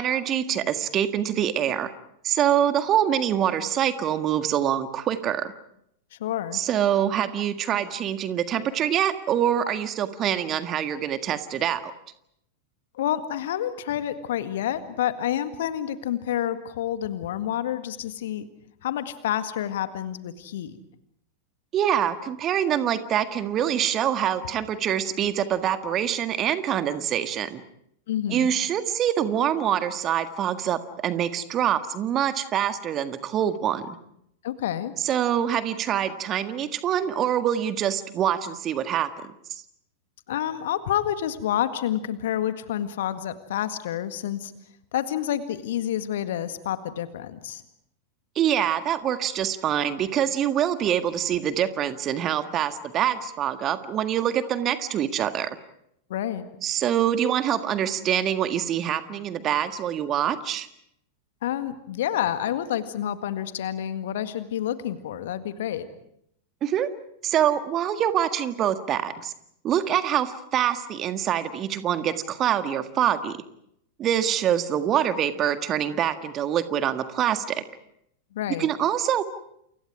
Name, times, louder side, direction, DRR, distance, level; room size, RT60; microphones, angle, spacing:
voice 1, 0.0-1.9 2.2-5.5 6.5-11.9 21.7-27.6 28.3-34.0 35.0-39.6 48.4-55.5 56.6-60.7 66.6-66.9 67.2-69.3 69.6-73.4 74.0-77.6 78.6-79.2, right 10 dB, 30° right, 9 dB, 1.7 m, -25 dB
voice 2, 6.1-6.6 12.9-18.5 18.8-20.8 28.1-28.5 34.4-34.9 40.3-44.5 44.9-47.6 56.1-56.5 61.4-65.9 78.3-78.7, left 11 dB, 55° left, 10 dB, 1.8 m, -28 dB
30.0 x 28.5 x 4.9 m, 0.74 s
figure-of-eight pair, 90°, 0 cm